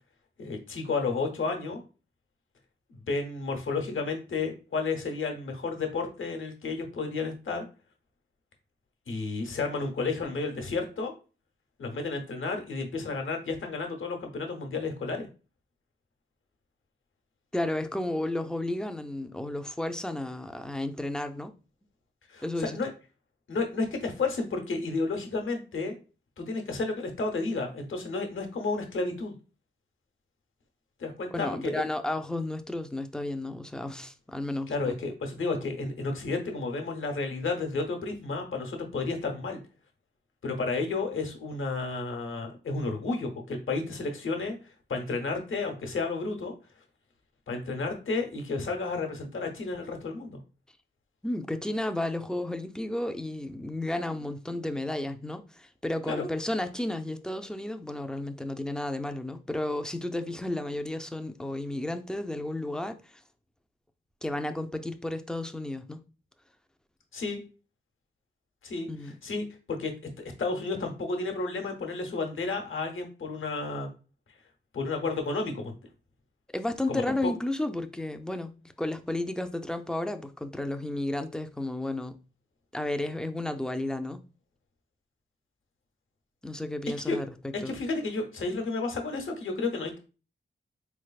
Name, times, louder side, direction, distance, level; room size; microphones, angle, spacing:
voice 1, 0.4-1.8 3.1-7.6 9.1-11.1 11.8-15.3 22.3-22.9 23.5-26.0 26.4-29.3 31.0-31.9 34.7-39.6 40.4-46.5 47.5-50.4 56.1-56.3 67.1-67.4 68.6-69.9 70.2-73.9 74.7-75.7 76.9-77.3 87.1-87.2 87.6-90.0, left 3 dB, 70° left, 1.0 m, -32 dB
voice 2, 17.5-21.5 22.4-22.8 31.3-34.9 51.2-63.2 64.2-66.0 68.9-69.2 76.5-78.5 78.8-82.1 82.7-84.2 86.4-87.8, left 1 dB, 5° left, 0.3 m, -32 dB
3.9 x 3.3 x 2.3 m
wide cardioid pair, 105°, 21 cm